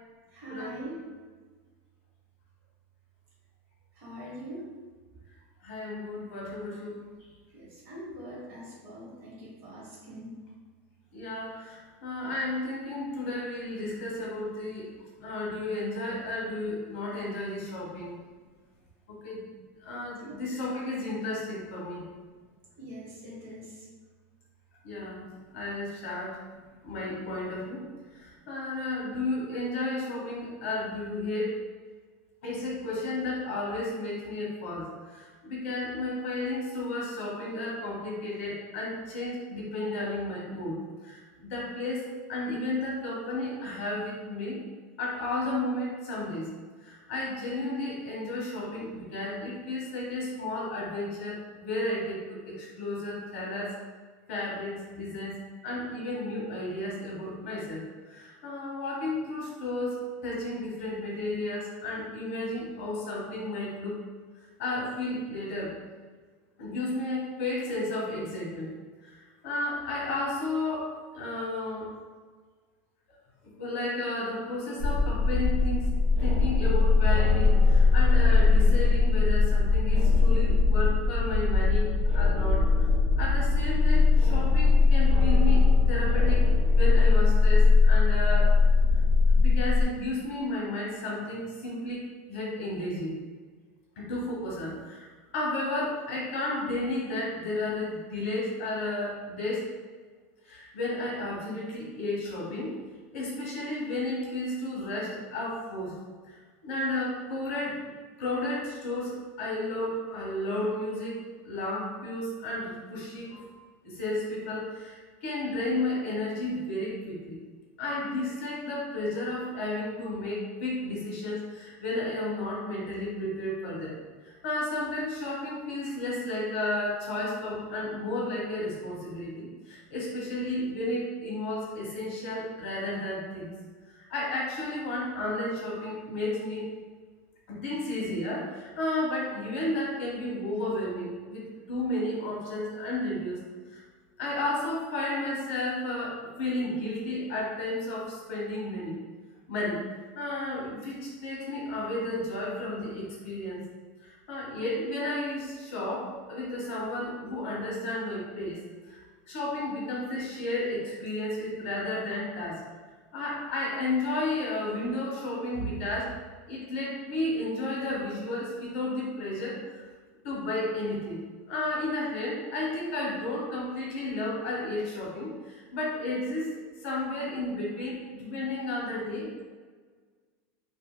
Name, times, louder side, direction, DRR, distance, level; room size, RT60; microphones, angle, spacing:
voice 1, 0.3-1.0 4.0-4.7 7.5-10.4 20.2-20.3 22.8-23.9, right 1 dB, 35° right, -4 dB, 0.7 m, -43 dB
voice 2, 5.6-7.1 11.1-14.9 15.2-18.2 19.1-19.5 19.8-22.1 24.8-25.3 25.5-26.4 26.8-31.6 32.4-44.6 45.0-46.5 46.8-53.7 54.3-55.4 55.6-64.0 64.6-65.7 66.6-68.7 69.0-69.2 69.4-71.9 73.6-82.9 83.2-88.5 89.3-93.2 94.0-95.1 95.3-99.7 100.4-102.8 103.1-106.0 106.2-113.5 113.8-117.4 117.8-123.9 124.2-133.5 133.9-136.7 137.5-143.4 143.7-143.8 144.2-149.0 149.5-149.9 150.1-153.6 154.0-159.0 159.3-162.6 163.1-166.1 166.5-169.8 170.2-171.2 171.5-179.3, left 2 dB, 70° left, -3 dB, 1.0 m, -33 dB
Village Evil Bell Project, 74.8-89.9, left 4 dB, 60° right, 1.2 m, -21 dB
2.7 x 2.6 x 2.3 m, 1.5 s
supercardioid pair, 175°, 7 cm